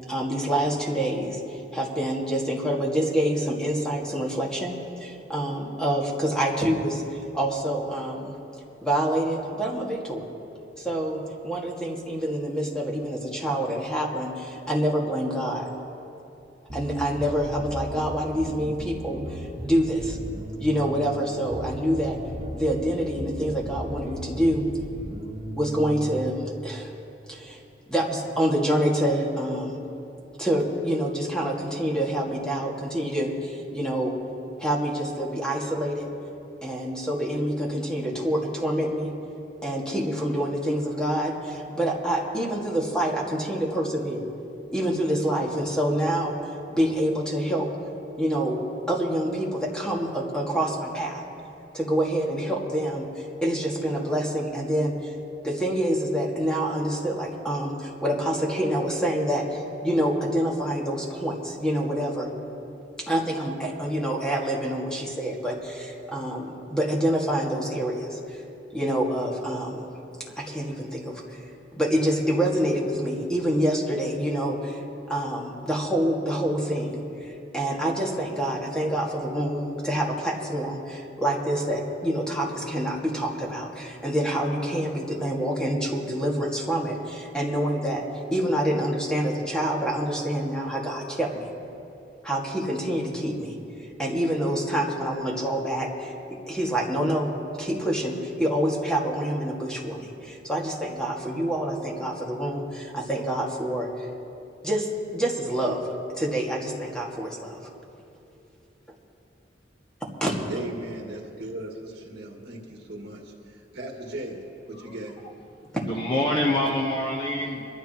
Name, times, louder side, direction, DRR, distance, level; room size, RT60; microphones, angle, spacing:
voice 1, 0.1-7.0 7.3-8.4 8.8-10.2 10.8-15.7 16.7-20.2 20.6-22.2 22.5-24.7 25.6-26.9 27.3-27.6 27.9-29.8 30.4-34.2 34.6-36.1 36.6-39.1 39.6-44.2 44.7-46.4 46.7-47.7 48.2-48.6 48.9-51.2 51.7-55.1 55.4-62.3 63.1-68.4 68.7-69.9 70.4-74.8 75.1-88.0 88.3-91.5 92.2-93.6 94.0-97.3 97.5-104.1 104.6-104.9 105.1-105.8 106.2-107.6 110.2-110.4, right 1 dB, 5° left, -2 dB, 1.9 m, -27 dB
Bass guitar, 16.7-26.3, equal, 35° right, 1.3 m, -36 dB
voice 2, 110.5-115.1, right 1 dB, 65° right, 0 dB, 2.0 m, -37 dB
voice 3, 115.9-117.6, left 1 dB, 25° left, -3 dB, 1.1 m, -26 dB
23.5 x 13.0 x 3.0 m, 2.7 s
head